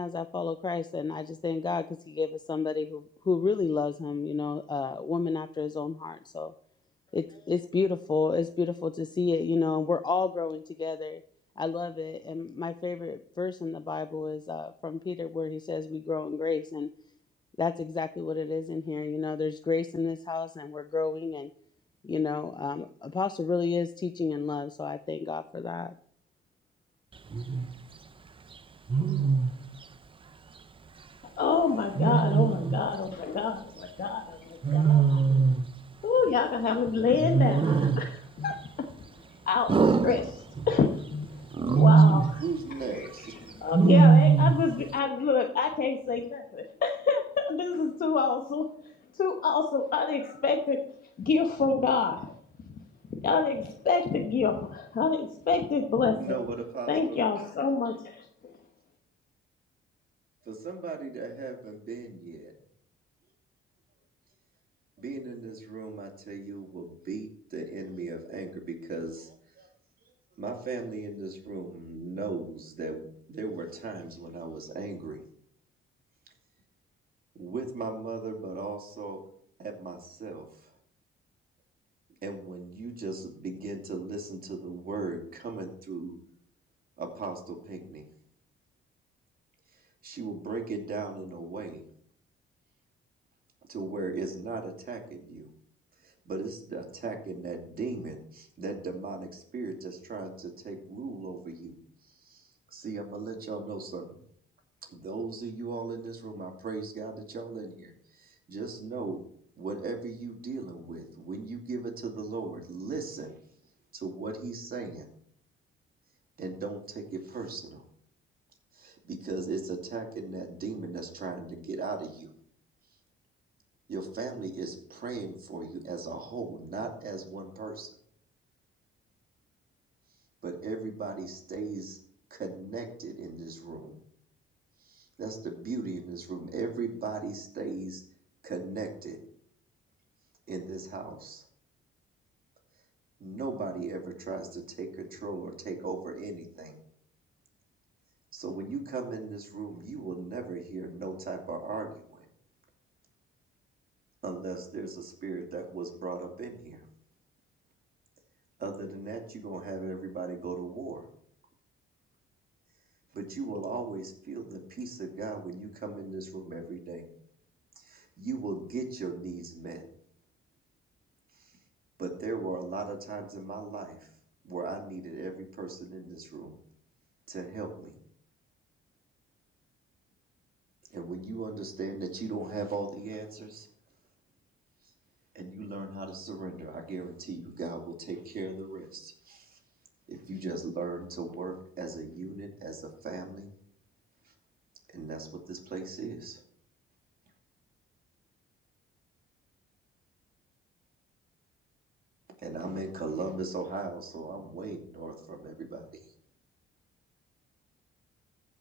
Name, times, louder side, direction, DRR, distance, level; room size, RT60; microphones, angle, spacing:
voice 1, 0.0-6.5 7.1-11.2 11.6-16.9 17.6-21.5 22.0-25.9, left 4 dB, 20° left, 12 dB, 0.4 m, -31 dB
Wild animals, 27.3-27.7 28.9-29.6 31.9-32.9 34.6-35.7 37.2-38.2 39.7-40.8 41.5-42.4 43.7-44.7, right 5 dB, 25° right, 0.6 m, -21 dB
voice 2, 31.2-35.2 36.0-38.9 39.5-42.4 42.9-43.1 43.6-48.7 49.1-50.8 51.2-52.3 53.1-56.4 56.9-58.5, left 5 dB, 45° left, 4 dB, 1.1 m, -27 dB
voice 3, 42.4-43.4 56.2-57.2 60.4-62.5 65.0-69.7 70.4-73.0 73.3-75.2 77.4-79.2 79.6-80.8 82.2-86.1 87.0-88.1 89.7-91.8 93.7-95.5 96.0-101.8 102.0-104.2 104.9-109.2 109.6-113.3 113.9-115.1 116.4-117.8 118.7-122.3 123.9-127.9 130.4-132.0 132.3-133.9 134.8-138.0 138.4-139.2 140.5-141.4 143.2-146.8 148.3-152.3 154.2-156.8 158.6-161.0 163.1-167.0 167.8-169.8 171.3-171.5 172.0-174.1 174.4-176.5 177.3-177.9 180.9-183.7 185.3-189.6 190.1-193.5 194.2-194.3 194.9-196.4 202.4-206.0, right 3 dB, 50° right, 2 dB, 2.9 m, -38 dB
15.0 x 5.5 x 4.4 m, 0.63 s
cardioid pair, 90°, 20 cm